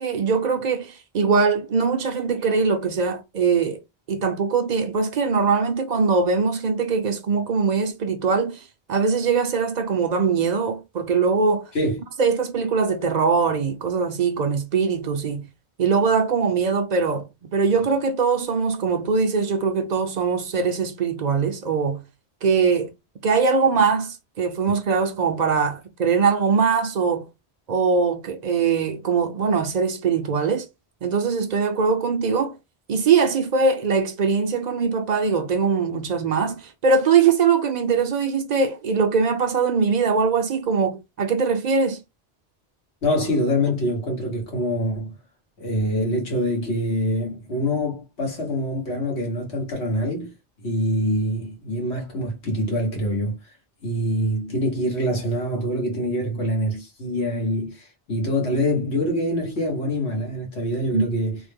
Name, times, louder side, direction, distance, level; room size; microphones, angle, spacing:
voice 1, 0.0-3.8 4.1-8.6 8.9-11.7 12.2-15.5 15.8-22.0 22.4-22.9 23.2-27.3 27.7-30.7 31.0-32.5 32.9-42.0 60.9-61.1, right 5 dB, 50° right, 0.5 m, -22 dB
voice 2, 43.0-45.1 45.6-50.3 50.6-53.4 53.8-61.4, equal, 90° left, 1.6 m, -25 dB
3.2 x 2.1 x 3.4 m
omnidirectional pair, 1.1 m